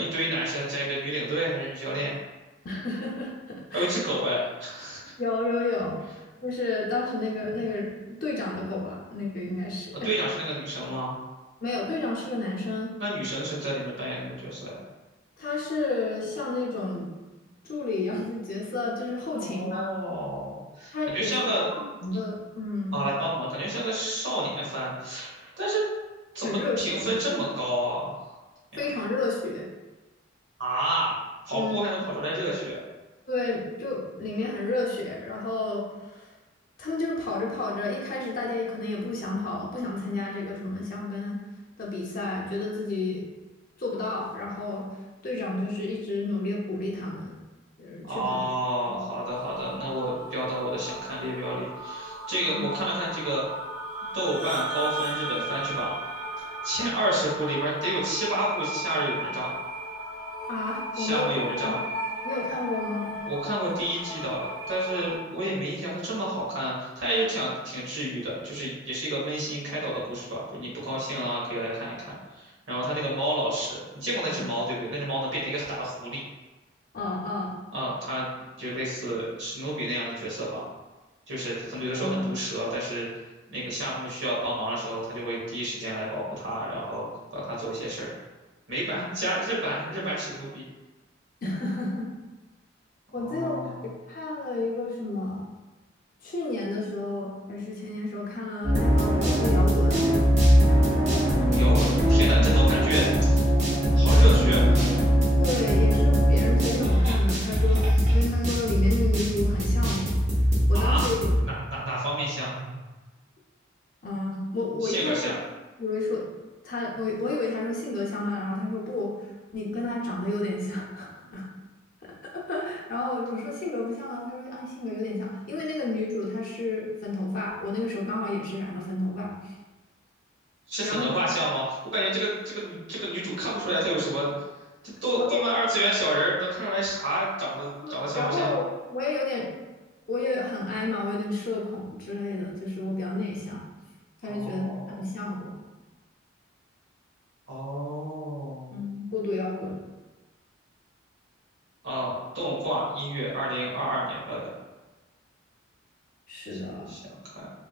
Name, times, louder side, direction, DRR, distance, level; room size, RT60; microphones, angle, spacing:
voice 1, 0.0-2.1 3.7-5.1 10.0-11.1 13.0-14.7 19.3-21.6 22.9-25.8 26.3-28.2 30.6-31.2 31.4-32.8 48.0-53.4 54.1-55.9 56.6-59.5 60.9-61.8 63.2-76.2 77.7-78.3 78.6-80.6 81.3-83.1 83.5-87.0 87.3-88.1 88.7-90.6 93.2-93.8 101.5-103.5 103.9-104.8 110.7-111.1 111.5-112.5 114.8-115.3 130.7-134.3 134.8-138.6 144.3-144.8 147.5-148.7 151.8-154.4 156.5-156.6 156.9-157.5, right 1 dB, 70° right, -6 dB, 1.2 m, -30 dB
voice 2, 2.6-3.9 5.2-10.1 11.6-12.9 15.4-17.2 17.6-19.9 20.9-23.0 26.4-27.1 28.8-29.7 31.5-31.8 33.3-36.3 36.8-41.4 41.8-43.2 43.8-44.9 45.2-47.4 47.8-48.4 48.8-49.0 52.5-52.6 60.5-61.8 62.2-63.2 76.9-77.6 81.9-82.2 88.9-89.1 91.4-92.1 93.1-95.4 96.2-100.0 102.4-102.6 105.4-107.8 108.1-110.2 110.7-111.3 114.0-115.3 115.8-116.3 116.6-119.1 119.5-121.5 122.0-129.5 130.8-131.2 135.2-135.4 137.8-139.5 140.1-143.6 144.2-144.7 145.0-145.6 148.7-149.8 156.3-156.9, left 2 dB, 50° left, -3 dB, 0.7 m, -31 dB
sound 1, 49.3-65.2, right 1 dB, ahead, 0.9 m, -35 dB
sound 2, 98.6-111.4, equal, 40° right, 0.7 m, -21 dB
sound 3, 107.7-112.8, right 2 dB, 85° right, 0.5 m, -38 dB
3.4 x 2.5 x 2.3 m, 1.2 s
head